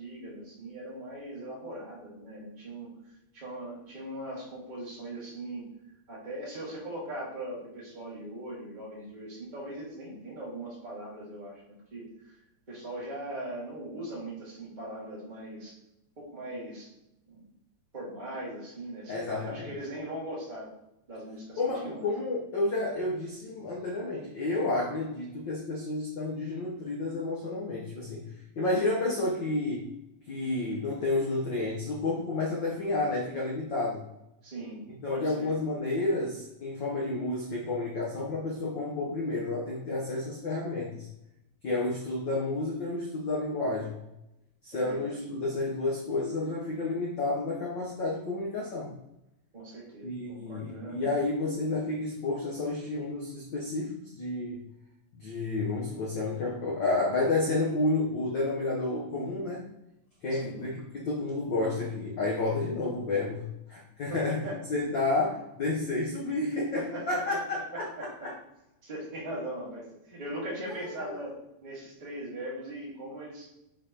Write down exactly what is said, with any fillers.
antigas, assim, eram mais elaboradas, né? Tinham, tinham, tinham umas composições assim, até se você colocar para o pessoal de hoje, os jovens de hoje, assim, talvez eles nem entendam algumas palavras, eu acho, né? Porque o pessoal já não usa muito assim palavras mais, um pouco mais formais, assim, né? Assim, acho que eles nem vão gostar das músicas. Como, como eu já eu disse anteriormente, eu acredito que as pessoas estão desnutridas emocionalmente. Tipo assim, imagina uma pessoa que, que não tem os nutrientes, o corpo começa a definhar, né? Fica limitado. Sim. Então, de algumas maneiras, em forma de música e comunicação, para a pessoa compor primeiro, ela tem que ter acesso às ferramentas, que é o estudo da música e o estudo da linguagem. Se ela não estuda essas duas coisas, ela já fica limitada na capacidade de comunicação. Com certeza. E, e aí você ainda fica exposto a só estímulos específicos de, de vamos supor, assim, vai descendo o, o denominador comum, né? Que é que, que todo mundo gosta aqui. Aí volta de novo o verbo. Sentar, descer e subir. Você tem razão, mas eu nunca tinha pensado nesses três verbos e como eles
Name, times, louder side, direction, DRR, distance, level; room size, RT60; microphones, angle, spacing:
voice 1, 0.0-2.9 3.3-5.7 6.1-12.3 12.7-15.7 16.2-16.9 17.3-17.5 17.9-20.7 21.1-22.1 34.4-35.5 44.7-45.2 49.5-51.1 60.3-60.6 64.1-64.6 66.7-67.2 68.0-68.3 68.8-71.4 71.6-73.5, right 1 dB, 20° right, -7 dB, 1.8 m, -40 dB
voice 2, 19.1-19.7 21.6-28.2 28.5-29.9 30.3-34.0 35.0-41.1 41.6-44.0 44.6-48.9 50.0-54.6 55.2-59.7 60.2-68.3 70.7-71.2, left 2 dB, 70° left, -4 dB, 1.0 m, -31 dB
7.5 x 4.4 x 2.9 m, 0.87 s
omnidirectional pair, 3.4 m